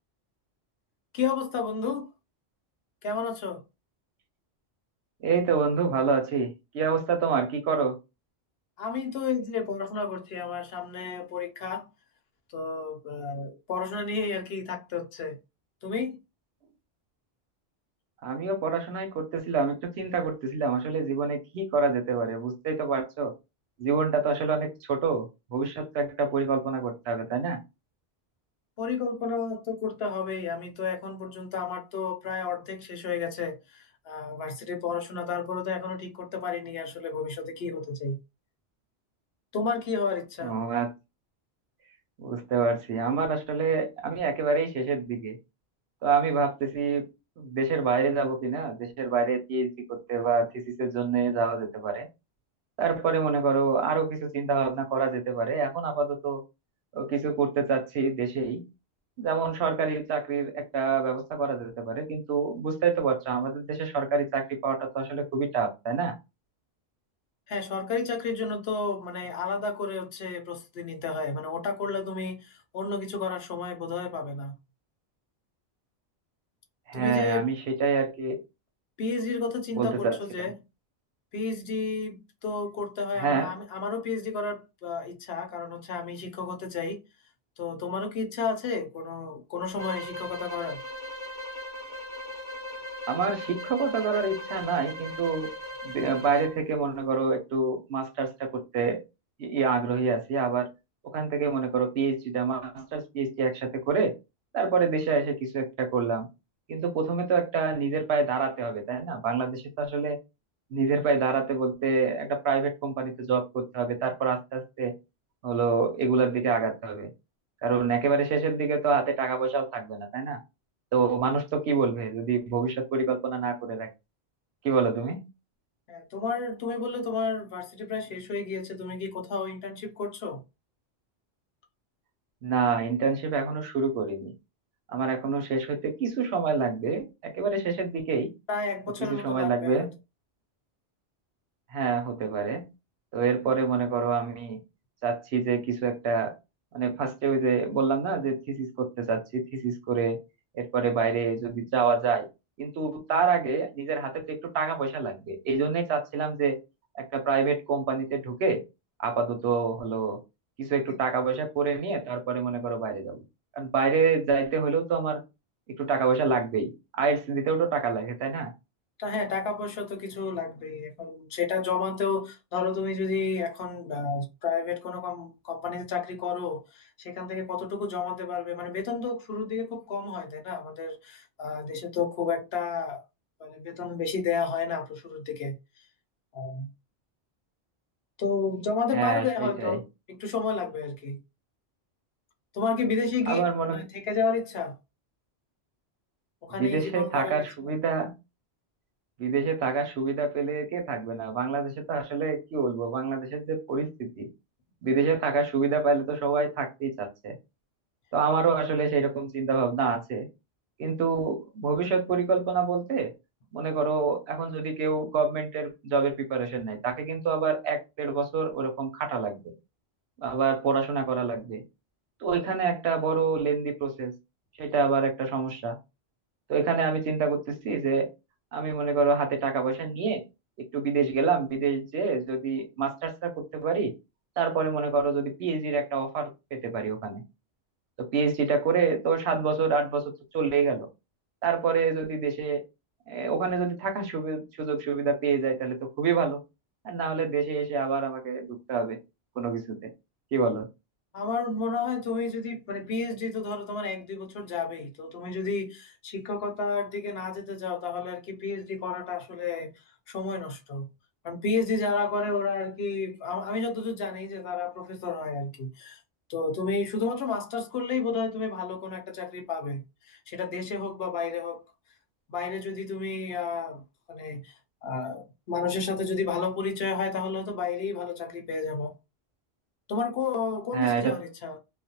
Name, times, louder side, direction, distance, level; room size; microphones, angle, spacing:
voice 1, 1.1-2.1 3.0-3.6 8.8-11.8 12.5-15.4 15.8-16.2 28.8-38.2 39.5-40.6 67.5-74.5 76.9-77.5 79.0-80.5 81.3-87.0 87.6-90.8 125.9-130.4 138.5-139.9 169.0-183.0 183.4-185.6 186.3-186.7 188.2-189.8 190.1-191.2 192.5-193.4 193.7-194.8 196.4-197.5 251.1-259.7 260.1-260.9 261.2-266.0 266.3-269.8 270.1-271.6 272.3-273.8 274.1-274.5 274.8-278.9 279.9-281.6, left 4 dB, 70° left, 0.8 m, -31 dB
voice 2, 5.2-8.0 18.2-23.3 23.8-27.6 40.4-40.9 42.2-45.4 46.0-47.1 47.4-52.1 52.8-56.4 56.9-58.6 59.2-66.2 76.9-78.4 79.8-80.5 83.1-83.5 93.1-95.5 95.8-99.0 99.4-100.7 101.1-104.2 104.5-106.3 106.7-110.2 110.7-114.9 115.4-117.1 117.6-120.4 120.9-123.9 124.6-125.2 132.4-134.3 134.9-138.3 139.0-139.9 141.7-142.7 143.1-144.6 145.0-146.3 146.7-150.2 150.5-152.3 152.6-156.6 156.9-158.6 159.0-160.2 160.6-163.2 163.6-165.2 165.8-168.5 188.9-189.8 193.3-193.8 196.6-198.1 199.2-204.3 204.8-207.4 208.1-210.3 210.8-213.1 213.5-219.5 220.2-221.6 222.2-224.1 224.6-225.8 226.5-228.1 228.5-230.2 230.6-233.9 234.4-237.2 238.0-240.9 241.4-242.6 243.1-246.4 246.8-249.0 249.4-249.9 250.3-250.7 280.7-281.2, right 5 dB, 80° right, 0.9 m, -27 dB
sound 1, 89.8-96.6, left 1 dB, 5° left, 0.8 m, -38 dB
2.4 x 2.0 x 2.7 m
omnidirectional pair, 1.1 m